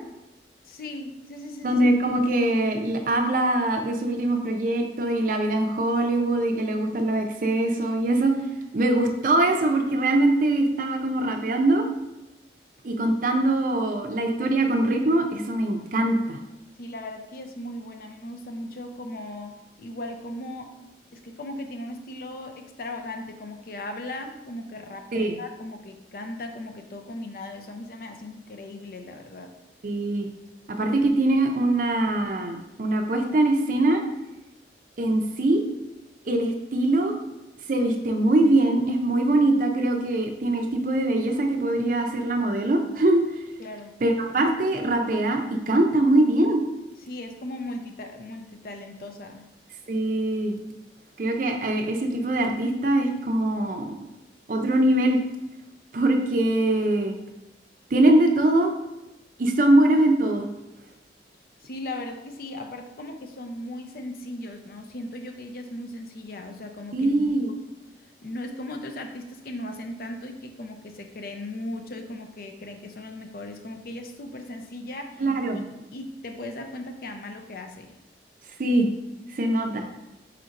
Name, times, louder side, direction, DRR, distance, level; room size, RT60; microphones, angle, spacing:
voice 1, 0.6-1.8 16.8-20.7 21.1-29.5 43.6-43.9 47.1-49.5 61.6-67.3 68.2-75.2 75.7-78.0, left 1 dB, 55° left, 5 dB, 0.5 m, -37 dB
voice 2, 1.6-8.4 8.7-11.8 12.8-16.4 25.1-25.3 29.8-30.3 30.8-34.0 35.0-35.6 36.3-37.1 37.7-43.2 44.0-46.6 49.9-50.6 51.2-53.9 54.5-55.2 55.9-57.1 57.9-58.7 59.4-60.5 66.9-67.5 75.2-75.6 78.6-78.9 79.3-79.8, right 1 dB, 50° right, 4 dB, 0.5 m, -22 dB
4.3 x 2.5 x 4.0 m, 0.96 s
head